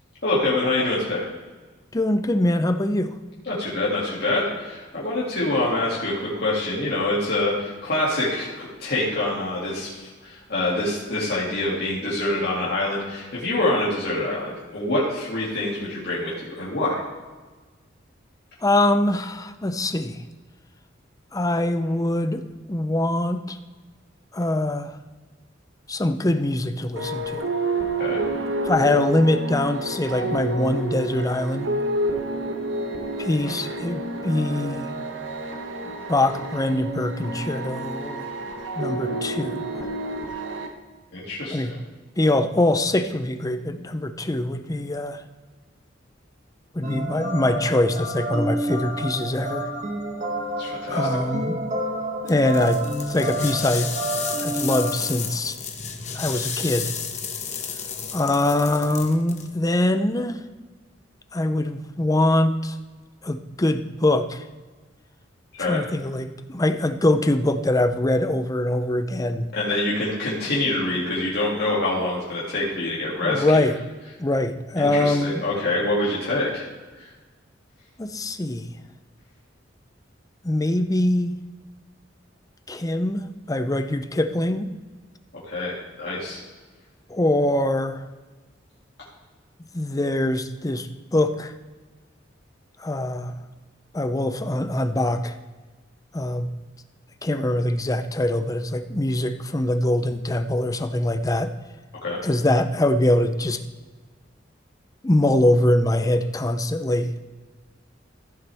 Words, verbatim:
Hello, Kevin. How you doing today? Doing good, man. How about you? Not too bad, not too bad. I wanted to um, ask you a quick question. You know, it's a classic take on uh, this uh, this this idea of being deserted on an island. If you were on a deserted island, what three things would you bring with you, and why? Um, let's see. I would want uh, some good music to listen to. Okay. If I had a limit down to say like my one desert island piece, it'd be Bach Brandenburg Concerto number two. Interesting. I mean, be all, all six would be great, but number two would be uh, would be my, my choice. That's like one of my favorite pieces ever. That's fantastic. Um, and I, it's like a piece I, I've loved since I was a kid. Um, then I would want a good book. I'm trying to think of like my, a go-to book that I've read over and over again. And that you can continue to read because you don't know how long it's going to take for you to get rescued. Right, right. Interesting. Um, okay, what would you take? Let's see. Maybe Kim by Rudyard Kipling. Okay, nice. Or there's this book uh, by Wolf on Bach. Uh, I can't remember the exact title, but it's like Music from the Golden Temple or something like that. Okay. Because that I would be able to just mull over in my head constantly.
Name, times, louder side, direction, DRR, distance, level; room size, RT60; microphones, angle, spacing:
voice 1, 0.2-1.3 3.5-17.0 28.0-28.2 33.4-33.5 41.1-41.8 50.6-51.2 65.6-65.8 69.5-73.7 74.8-76.6 77.0-77.1 85.4-86.4 102.0-102.2, left 2 dB, 55° left, -8 dB, 2.4 m, -26 dB
voice 2, 1.9-3.1 18.6-20.2 21.3-22.4 22.7-23.6 24.3-24.9 25.9-27.5 28.7-31.7 33.2-34.9 36.1-38.3 38.8-39.9 41.5-41.7 42.2-45.2 46.7-49.7 50.9-51.6 52.2-53.9 54.4-55.6 56.1-56.9 58.1-60.4 61.3-62.8 63.2-64.5 65.6-69.5 73.2-73.8 74.2-75.4 78.0-78.7 80.4-81.3 82.7-84.7 87.1-88.0 89.7-91.5 92.8-93.4 93.9-95.3 96.1-96.5 97.2-101.5 102.2-103.6 105.0-107.1, left 1 dB, 20° left, 9 dB, 0.6 m, -23 dB
sound 1, 27.0-40.7, right 2 dB, 85° right, 1.1 m, -29 dB
sound 2, 46.8-54.9, right 1 dB, 40° right, 1.4 m, -29 dB
sound 3, 52.3-59.5, left 6 dB, 40° left, 1.0 m, -32 dB
15.0 x 7.1 x 3.5 m, 1.3 s
head